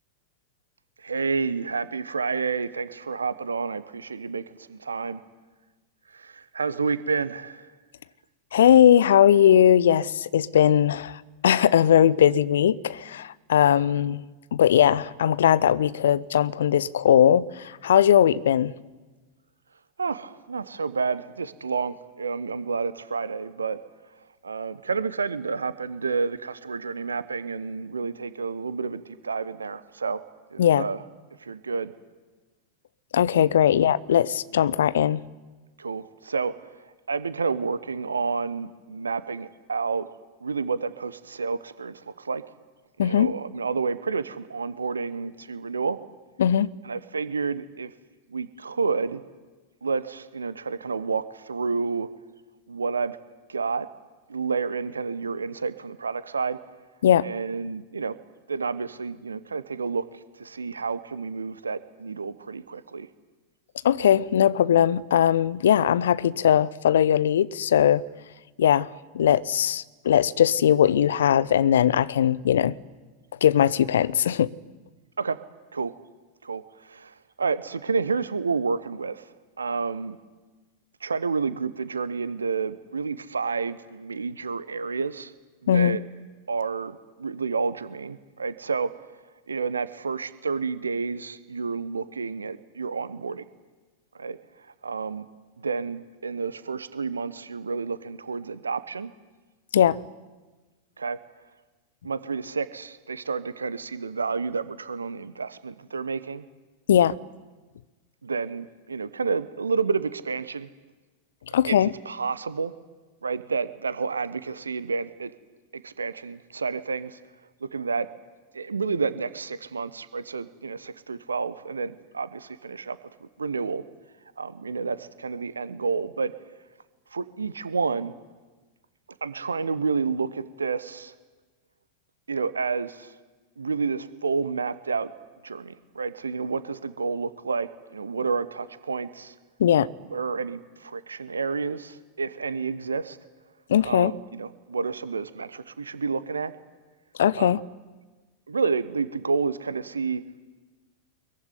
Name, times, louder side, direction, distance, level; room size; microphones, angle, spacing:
voice 1, 1.0-5.2 6.1-7.7 20.0-23.8 24.4-30.2 30.5-31.0 31.4-31.9 35.8-36.5 37.1-40.1 40.4-42.4 43.0-46.0 46.8-47.9 48.3-49.2 49.8-52.1 52.7-53.2 53.5-53.9 54.3-56.6 57.2-58.1 58.5-60.0 60.4-63.1 75.2-75.4 75.7-75.9 76.4-79.2 79.6-80.2 81.0-85.3 85.6-86.0 86.5-88.9 89.5-93.4 94.2-94.4 94.8-95.3 95.6-99.1 101.0-101.2 102.0-106.4 108.2-110.7 111.7-111.8 112.0-112.7 113.2-115.3 115.7-117.2 117.6-118.1 118.5-123.0 123.4-123.8 124.4-126.3 127.1-128.1 129.2-131.1 132.3-133.1 133.6-135.1 135.4-139.3 140.1-143.2 143.8-146.5 147.4-147.6 148.5-150.2, right 5 dB, 75° right, 1.0 m, -29 dB
voice 2, 8.5-14.2 14.5-18.7 30.6-30.9 33.1-35.2 43.0-43.3 46.4-46.7 57.0-57.2 63.8-68.0 68.6-68.9 69.1-72.7 73.4-74.5 85.7-86.0 99.7-100.0 106.9-107.1 111.5-111.9 139.6-139.9 143.7-144.1 147.2-147.6, left 10 dB, 60° left, 0.7 m, -19 dB
23.5 x 22.5 x 9.7 m
figure-of-eight pair, 90°, 0 cm